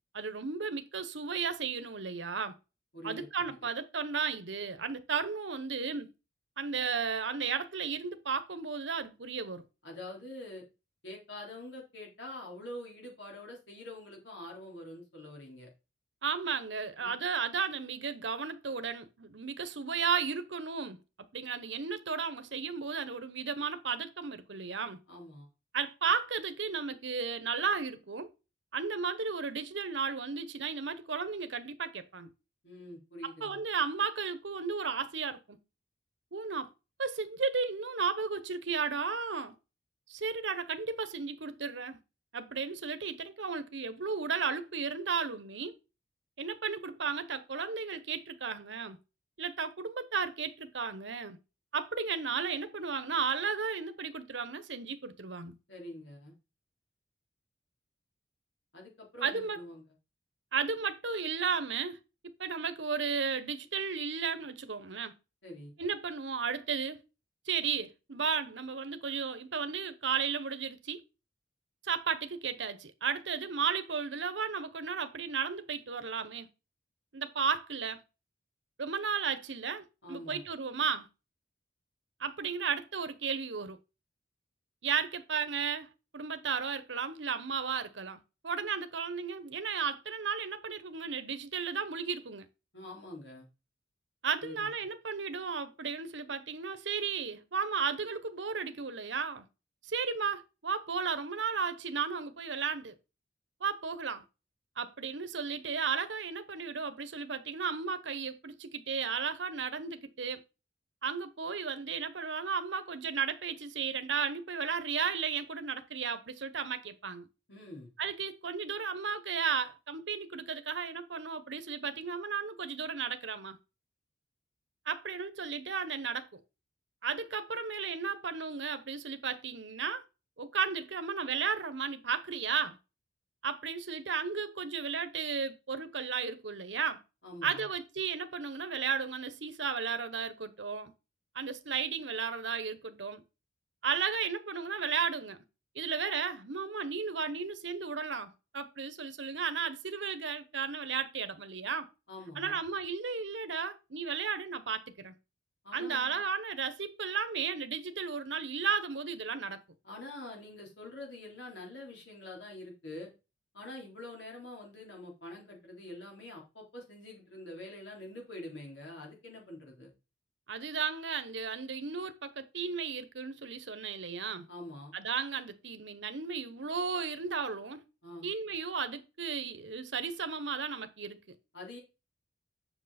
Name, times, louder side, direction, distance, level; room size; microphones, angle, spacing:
voice 1, 0.1-2.6 3.0-6.1 6.6-9.6 16.2-21.0 21.3-25.0 25.7-28.3 28.7-32.3 33.2-35.6 36.3-36.7 37.0-39.5 40.1-42.0 42.3-45.7 46.4-49.0 49.4-51.4 51.7-55.6 59.2-59.6 60.5-62.0 62.4-65.1 65.8-67.0 67.5-71.0 71.8-76.5 77.1-78.0 78.8-81.1 82.2-83.8 84.8-92.5 94.2-99.4 99.9-102.9 103.6-104.2 104.8-110.4 111.0-117.3 118.0-123.6 124.9-126.4 127.0-130.0 130.4-132.8 133.4-137.0 137.4-140.9 141.3-143.2 143.8-145.4 145.7-151.9 152.4-155.1 155.7-159.6 170.5-174.5 174.9-177.8 178.2-181.4, right 5 dB, 85° right, 1.0 m, -34 dB
voice 2, 2.9-3.6 9.8-10.7 11.0-15.7 17.0-17.1 25.1-25.5 32.6-33.6 55.7-56.3 58.7-59.8 65.4-65.7 80.0-80.4 92.7-93.5 94.4-94.7 117.5-117.9 137.2-137.7 152.1-152.6 155.6-156.2 159.8-163.1 163.5-169.9 174.5-174.9 178.0-178.3 181.5-181.8, left 1 dB, 80° left, 4.0 m, -46 dB
8.0 x 6.1 x 4.2 m
head